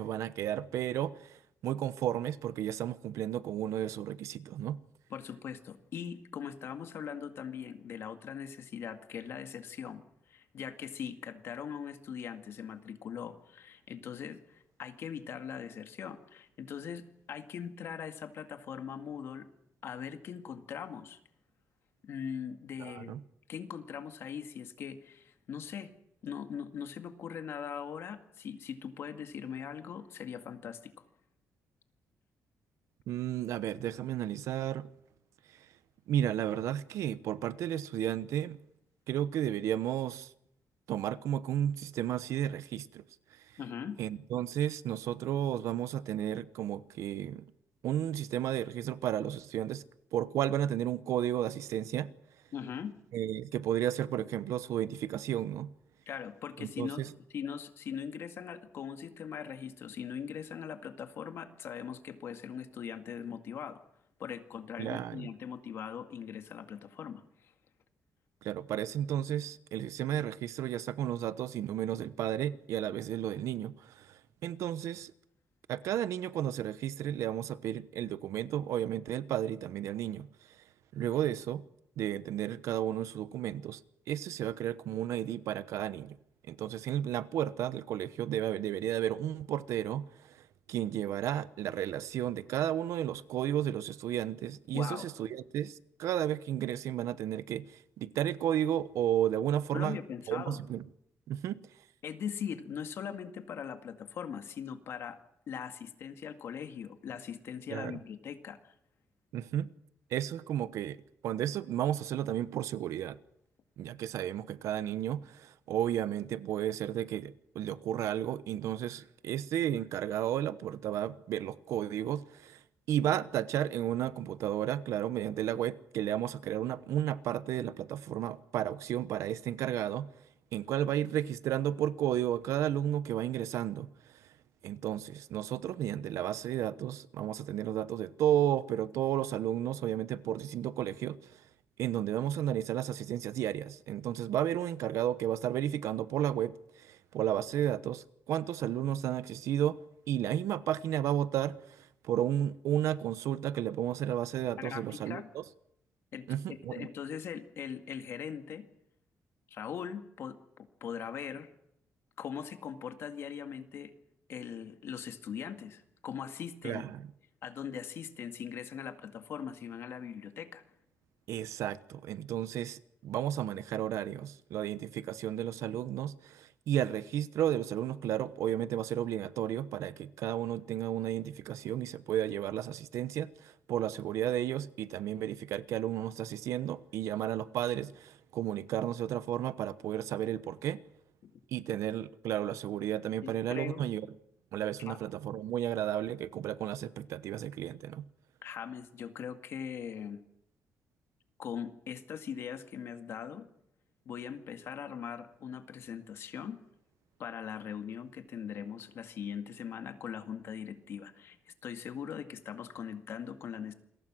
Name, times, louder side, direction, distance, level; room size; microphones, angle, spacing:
voice 1, 0.0-1.4 1.6-4.8 22.8-23.2 33.1-34.9 36.1-38.6 39.1-40.3 40.9-43.0 44.0-47.5 47.8-49.8 50.1-52.1 53.1-55.7 56.6-57.1 64.8-65.3 68.4-75.1 75.7-80.3 80.9-81.6 82.0-83.8 84.1-86.2 86.5-90.4 90.7-100.0 100.3-100.8 101.3-101.6 107.7-108.0 109.3-109.7 110.1-113.2 113.8-122.6 122.9-130.1 130.5-133.9 134.6-141.4 141.8-149.8 150.1-155.4 156.3-156.9 166.6-167.0 171.3-190.8 191.5-194.1 194.5-198.0, right 11 dB, 90° right, 1.0 m, -33 dB
voice 2, 5.1-19.5 19.8-21.2 22.0-23.2 23.5-25.9 26.2-31.0 43.6-44.0 52.5-52.9 56.1-57.0 57.3-63.8 64.2-67.5 94.7-95.1 99.7-100.6 102.0-105.2 105.5-108.7 154.6-155.3 156.1-156.4 156.7-158.7 159.5-161.5 162.2-163.9 164.3-166.8 167.4-170.6 191.2-191.3 193.2-193.9 194.9-195.0 198.4-200.2 201.4-203.5 204.1-206.6 207.2-213.7, left 8 dB, 55° left, 2.0 m, -41 dB
28.0 x 22.5 x 6.2 m
cardioid pair, 165°, 5 cm